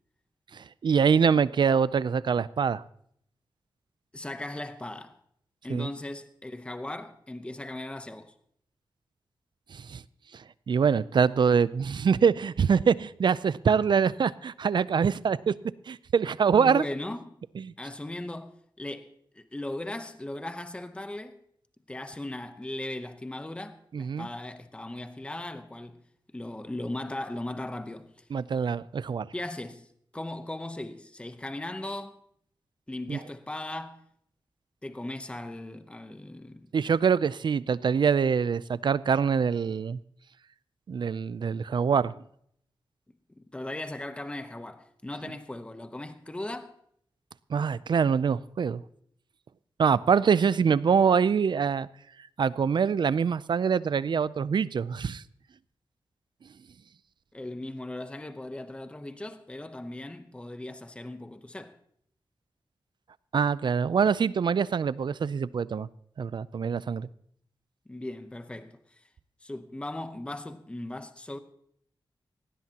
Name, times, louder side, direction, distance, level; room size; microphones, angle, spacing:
voice 1, 0.5-2.8 5.7-5.9 9.7-10.0 10.3-15.6 15.9-16.8 17.6-17.7 23.9-24.3 28.3-29.3 33.1-33.2 36.7-40.0 40.9-42.1 47.5-48.8 49.8-51.9 52.4-55.2 63.3-65.9 66.2-67.1, right 6 dB, 60° right, 0.4 m, -24 dB
voice 2, 4.1-5.2 5.6-8.3 16.5-17.3 17.8-19.1 19.3-21.4 21.9-26.0 26.3-28.3 29.3-32.2 32.9-34.0 34.8-36.7 43.4-46.7 57.3-61.8 67.9-69.1 69.4-71.4, left 1 dB, 15° left, 0.8 m, -38 dB
18.5 x 16.5 x 2.9 m
wide cardioid pair, 115°, 9 cm